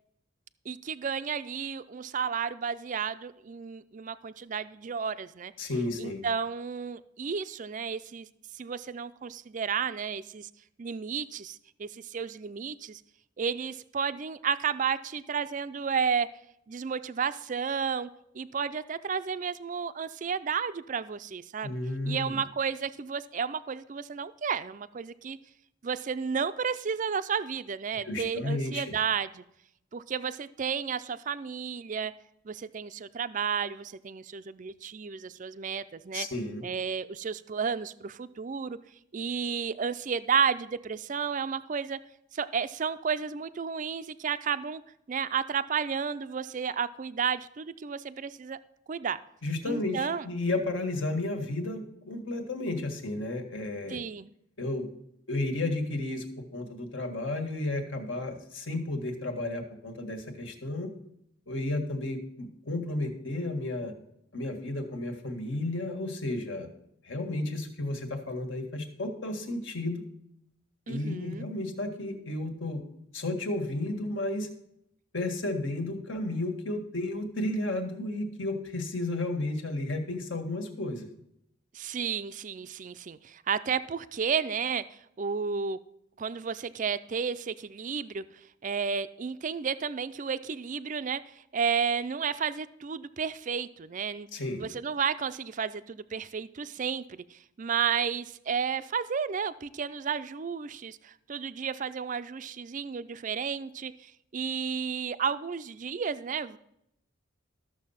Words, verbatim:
e que ganha ali um salário baseado em em uma quantidade de horas, né. Sim, sim. Então isso, né, esses se você não considerar, né, esses limites, esses seus limites, eles podem acabar te trazendo, eh, desmotivação e pode até trazer mesmo ansiedade para você, sabe. E é uma Hum. coisa que voc é uma coisa que você não quer, é uma coisa que você não precisa na sua vida, né, ter Justamente. ansiedade, porque você tem a sua família, você tem o seu trabalho, você tem os seus objetivos, as suas metas, né, Sim. eh, os seus planos para o futuro, e ansiedade, depressão é uma coisa são eh, são coisas muito ruins e que acabam, né, atrapalhando você a cuidar de tudo que você precisa cuidar. Justamente, Então ia paralisar a minha vida completamente, assim, né, eh, sim, eu eu iria adquirir isso por conta do trabalho e ia acabar sem poder trabalhar por conta dessa questão, eu ia também comprometer a minha a minha vida com a minha família, ou seja, realmente isso que você está falando aí faz total sentido e uhum, realmente está aqui, eu estou só te ouvindo, mas percebendo o caminho que eu tenho trilhado e que eu preciso realmente ali repensar algumas coisas. sim, sim, sim, sim. Até porque, né, o quando você quer ter esse equilíbrio, eh, entender também que o equilíbrio, né, eh, não é fazer tudo perfeito, né. Você Sim, não vai conseguir fazer tudo perfeito sempre, mas, é fazer, né, pequenos ajustes, todo dia fazer um ajustezinho diferente, e alguns dias, né,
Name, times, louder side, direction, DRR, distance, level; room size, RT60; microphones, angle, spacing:
voice 1, 0.7-5.5 6.0-8.3 8.5-10.5 10.8-13.0 13.4-16.3 16.7-18.1 18.3-21.8 22.0-25.4 25.8-29.4 29.9-32.1 32.5-36.3 36.6-38.8 39.1-42.0 42.3-44.8 45.1-48.6 48.9-49.2 49.6-50.3 53.9-54.3 70.9-71.5 81.7-85.8 86.2-94.3 94.6-106.6, right 6 dB, 40° right, 13 dB, 0.4 m, -32 dB
voice 2, 5.6-6.2 21.6-22.4 28.1-28.9 36.1-36.6 49.4-54.0 54.6-54.9 55.3-56.2 56.5-60.9 61.5-63.9 64.3-66.7 67.0-70.0 70.9-72.8 73.1-74.5 75.1-81.1 94.3-94.6, left 2 dB, 70° left, 4 dB, 1.8 m, -32 dB
13.5 x 6.8 x 5.7 m, 0.75 s
head